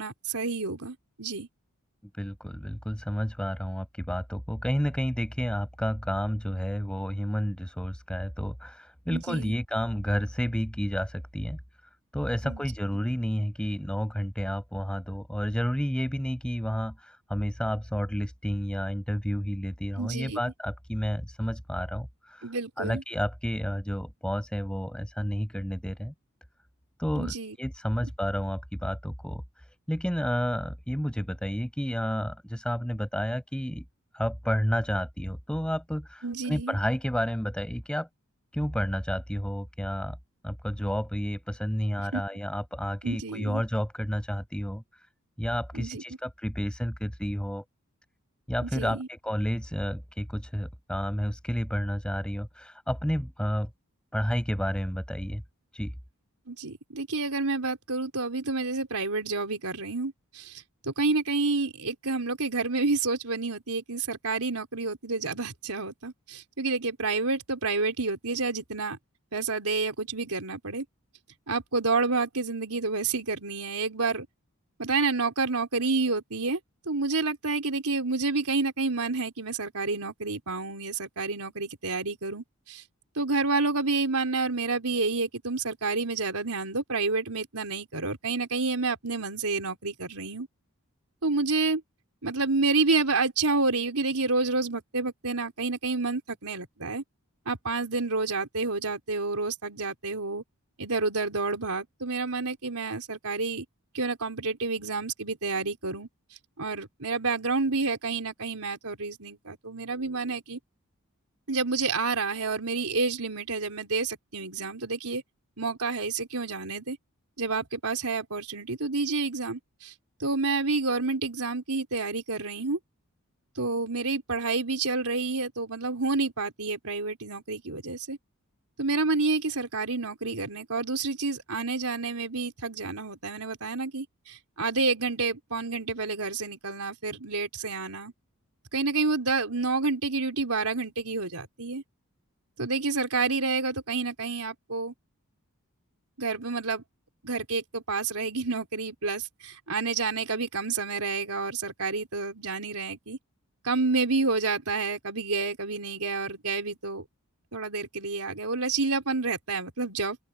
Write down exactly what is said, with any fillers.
करना सही होगा। जी। बिल्कुल, बिल्कुल समझ पा रहा हूँ आपकी बातों को। कहीं न कहीं देखिए आपका काम जो है वो ह्यूमन रिसोर्स का है, तो जी। बिल्कुल ये काम घर से भी की जा सकती है। तो ऐसा कोई जी। ज़रूरी नहीं है कि नौ घंटे आप वहाँ दो, और ज़रूरी ये भी नहीं कि वहाँ हमेशा आप शॉर्ट लिस्टिंग या इंटरव्यू ही लेती रहो। ये जी, बात आपकी मैं समझ पा रहा हूँ। बिल्कुल। हालाँकि आपके अ, जो बॉस हैं वो ऐसा नहीं करने दे रहे हैं। तो जी। ये समझ पा रहा हूँ आपकी बातों को। लेकिन अ, ये मुझे बताइए कि अ, जैसा आपने बताया कि आप पढ़ना चाहती हो, तो आप जी। अपनी पढ़ाई के बारे में बताइए कि आप क्यों पढ़ना चाहती हो? क्या आपका जॉब ये पसंद नहीं आ रहा, या आप आगे जी। कोई और जॉब करना चाहती हो? या आप किसी जी। चीज़ का प्रिपरेशन कर रही हो? या फिर जी। आपके कॉलेज अ, के कुछ काम है उसके लिए पढ़ना चाह रही हो? अपने अ, पढ़ाई के बारे में बताइए। जी। जी। देखिए, अगर मैं बात करूँ तो अभी तो मैं जैसे प्राइवेट जॉब ही कर रही हूँ। तो कहीं न कहीं एक हम लोग के घर में भी सोच बनी होती है कि सरकारी नौकरी होती तो ज़्यादा अच्छा होता। क्योंकि देखिए प्राइवेट तो प्राइवेट ही होती है, चाहे जितना पैसा दे या कुछ भी करना पड़े। आपको दौड़-भाग की ज़िंदगी तो वैसे ही करनी है। एक बार होता है ना, नौकर नौकरी ही होती है। तो मुझे लगता है कि देखिए मुझे भी कहीं न कहीं मन है कि मैं सरकारी नौकरी पाऊँ या सरकारी नौकरी की तैयारी करूँ। तो घर वालों का भी यही मानना है और मेरा भी यही है कि तुम सरकारी में ज़्यादा ध्यान दो, प्राइवेट में इतना नहीं करो, और कहीं न कहीं ये मैं अपने मन से ये नौकरी कर रही हूँ। तो मुझे मतलब मेरी भी अब इच्छा हो रही है, क्योंकि देखिए रोज़-रोज़ भगते-भगते ना कहीं न कहीं मन थकने लगता है। आप पाँच दिन रोज़ आते हो, जाते हो, रोज़ थक जाते हो, इधर-उधर दौड़-भाग। तो मेरा मन है कि मैं सरकारी क्यों ना कॉम्पिटिटिव एग्ज़ाम्स की भी तैयारी करूँ, और मेरा बैकग्राउंड भी है कहीं न कहीं मैथ और रीज़निंग का, तो मेरा भी मन है कि जब मुझे आ रहा है और मेरी एज लिमिट है, जब मैं दे सकती हूँ एग्ज़ाम, तो देखिए मौका है, इसे क्यों जाने दें। जब आपके पास है अपॉर्च्युनिटी तो दीजिए एग्ज़ाम। तो मैं अभी गवर्नमेंट एग्ज़ाम की ही तैयारी कर रही हूँ। तो मेरी पढ़ाई भी चल रही है, तो मतलब हो नहीं पाती है प्राइवेट नौकरी की वजह से। तो मेरा मन ये है कि सरकारी नौकरी करने का, और दूसरी चीज़ आने-जाने में भी थक जाना होता है। मैंने बताया ना कि आधे एक घंटे, पौन घंटे पहले घर से निकलना, फिर लेट से आना। तो कहीं न कहीं वो द नौ घंटे की ड्यूटी बारह घंटे की हो जाती है। तो देखिए सरकारी रहेगा तो कहीं न कहीं आपको घर पे मतलब घर के एक तो पास रहेगी नौकरी, प्लस आने-जाने का भी कम समय रहेगा, और सरकारी तो आप जान ही रहे हैं कि कम में भी हो जाता है, कभी गए, कभी नहीं गए, और गए भी तो थोड़ा देर के लिए आ गए। वो लचीलापन रहता है मतलब जॉब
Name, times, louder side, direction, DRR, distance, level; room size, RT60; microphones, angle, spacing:
voice 1, 0.0-1.5 9.1-9.5 12.4-12.6 20.0-20.4 22.4-23.0 27.2-27.6 36.2-36.8 42.1-42.2 43.0-43.6 45.7-46.0 48.6-49.1 56.5-69.0 69.3-70.8 71.5-74.3 74.8-76.6 76.9-82.8 83.2-90.5 91.2-91.8 92.2-97.0 97.5-100.4 100.8-103.6 103.9-106.1 106.6-110.6 111.5-115.2 115.6-117.0 117.4-119.9 120.2-122.8 123.6-128.2 128.8-138.1 138.7-141.8 142.6-144.9 146.2-146.8 147.2-153.2 153.6-157.0 157.5-160.2, right 3 dB, 90° right, 4.3 m, -29 dB
voice 2, 2.2-11.6 12.1-22.5 22.8-26.1 27.0-33.8 34.1-38.1 38.5-40.2 40.4-44.8 45.4-47.6 48.5-53.7 54.1-55.4 55.7-55.9, equal, 5° left, 7.4 m, -30 dB
open air
head